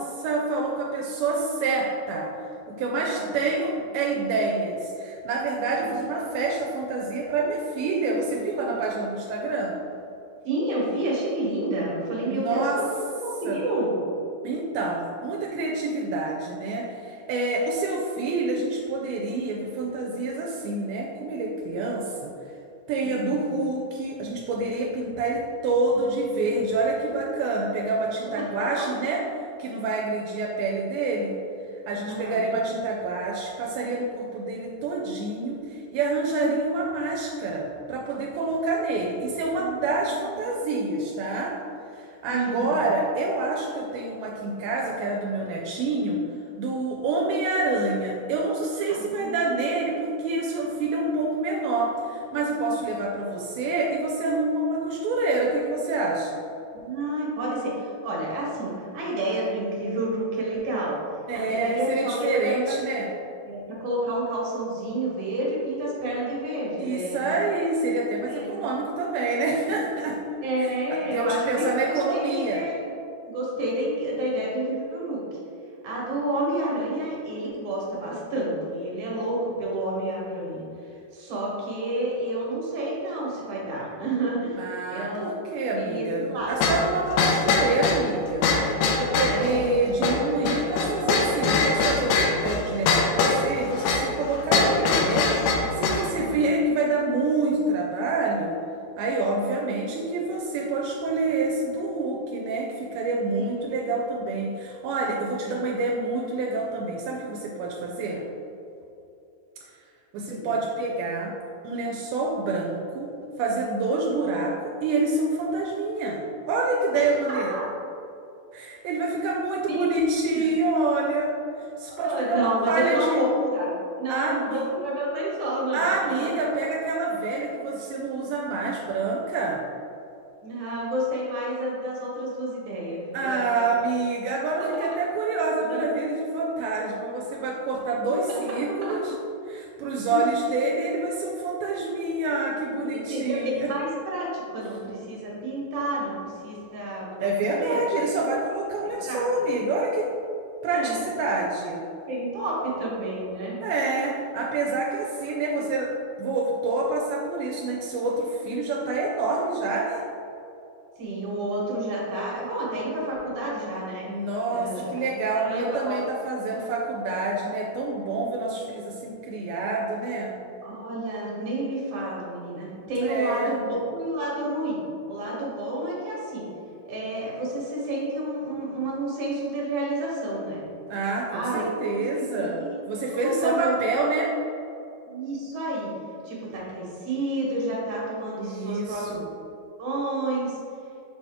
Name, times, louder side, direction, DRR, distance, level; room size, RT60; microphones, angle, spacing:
voice 1, 0.0-2.3 2.7-9.7 12.2-12.8 13.4-13.6 14.4-22.3 22.9-31.4 31.9-41.6 41.9-46.2 46.6-56.4 61.3-63.1 66.8-70.2 70.6-70.7 71.1-72.6 84.6-88.6 88.9-98.6 99.0-108.2 110.1-111.3 111.6-117.6 118.5-121.3 121.6-123.2 124.1-124.6 125.7-129.6 133.1-139.1 139.5-143.7 147.2-150.1 150.6-151.8 153.6-155.9 156.2-160.0 164.1-170.3 173.0-173.6 180.9-182.6 182.9-184.3 188.4-189.3, right 3 dB, 80° right, -2 dB, 2.4 m, -27 dB
voice 2, 10.4-12.8 13.2-14.0 23.0-23.4 28.3-28.4 31.9-32.4 39.5-39.8 40.2-40.4 42.3-42.8 48.9-49.4 56.8-61.0 61.3-62.5 63.5-67.3 68.3-68.6 69.7-69.8 70.4-72.8 73.3-75.2 75.8-85.3 85.7-86.7 89.2-89.8 96.0-96.4 103.3-103.7 105.4-105.6 108.1-108.2 110.3-110.5 116.9-117.6 119.7-120.5 122.0-123.7 124.0-126.3 130.4-133.8 135.6-135.9 138.0-139.0 139.9-140.2 143.1-147.3 147.6-147.8 148.8-149.2 150.7-151.0 152.1-153.6 154.4-154.5 161.0-164.1 164.5-164.8 165.3-166.0 170.6-176.5 176.9-180.6 181.3-181.7 182.2-182.9 183.1-183.8 185.1-185.9 186.2-189.1 189.8-190.6, right 1 dB, 60° right, -4 dB, 2.3 m, -30 dB
sound 1, 86.6-96.1, left 3 dB, 85° left, 2.5 m, -23 dB
6.8 x 4.2 x 3.5 m, 2.7 s
omnidirectional pair, 4.4 m